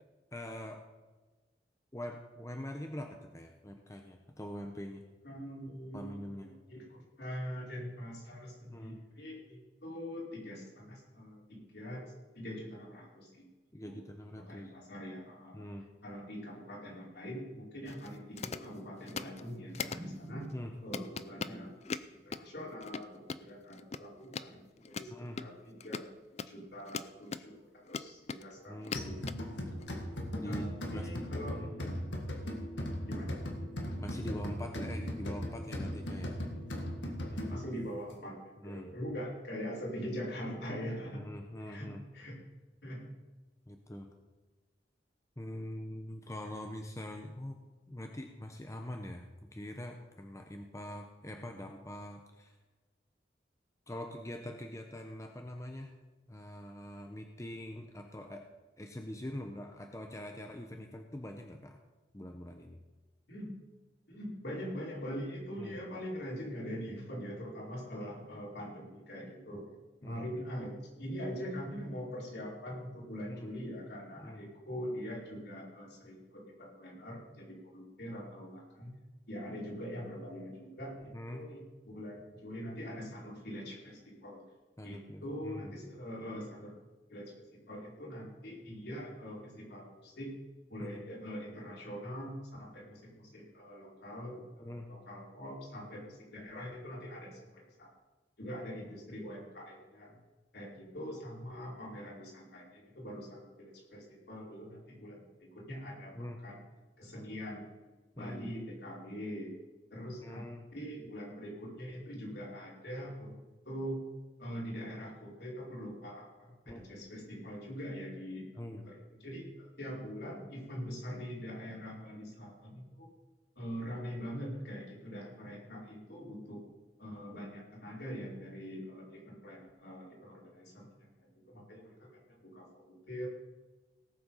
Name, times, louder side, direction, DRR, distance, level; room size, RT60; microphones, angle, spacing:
voice 1, 0.3-0.9 1.9-5.0 5.9-6.5 8.7-9.0 13.7-14.7 15.5-15.9 20.5-20.7 25.1-25.4 28.7-29.1 30.3-31.7 34.0-36.4 38.6-38.9 41.1-42.0 43.7-44.1 45.4-47.6 47.9-52.6 53.9-55.9 56.3-58.5 58.8-61.8 62.1-62.8 65.6-65.8 68.0-68.1 70.0-70.3 73.3-73.5 74.2-74.4 81.1-81.4 84.8-85.7 90.8-91.0 94.6-94.9 106.1-106.4 108.2-108.5 110.2-110.6 116.7-116.8 118.5-118.8, left 1 dB, 15° left, 4 dB, 0.8 m, -43 dB
voice 2, 5.2-12.0 12.3-13.5 13.8-14.0 14.4-15.6 16.0-20.5 20.8-26.1 26.5-29.1 30.4-32.0 32.5-32.7 33.1-33.5 37.3-41.2 41.7-42.4 42.8-43.1 63.3-63.5 64.1-69.7 70.0-79.0 79.3-84.4 84.8-86.7 87.1-90.3 90.7-97.9 98.4-100.2 100.5-106.6 107.0-107.7 108.1-109.5 109.9-114.0 114.4-118.5 118.8-123.1 123.5-126.6 127.0-133.3, equal, 65° left, -3 dB, 4.8 m, -43 dB
sound 1, 17.9-18.1 18.4-18.6 19.1-19.4 19.7-20.1 20.5-20.6 20.9-22.4 22.8-23.4 23.7-24.0 24.3-24.5 24.8-27.4 27.9-28.5 28.8-29.4 29.8-29.9, left 5 dB, 40° left, 0.5 m, -40 dB
sound 2, 28.9-37.8, equal, 90° left, 2.0 m, -38 dB
18.0 x 7.7 x 5.6 m, 1.2 s
head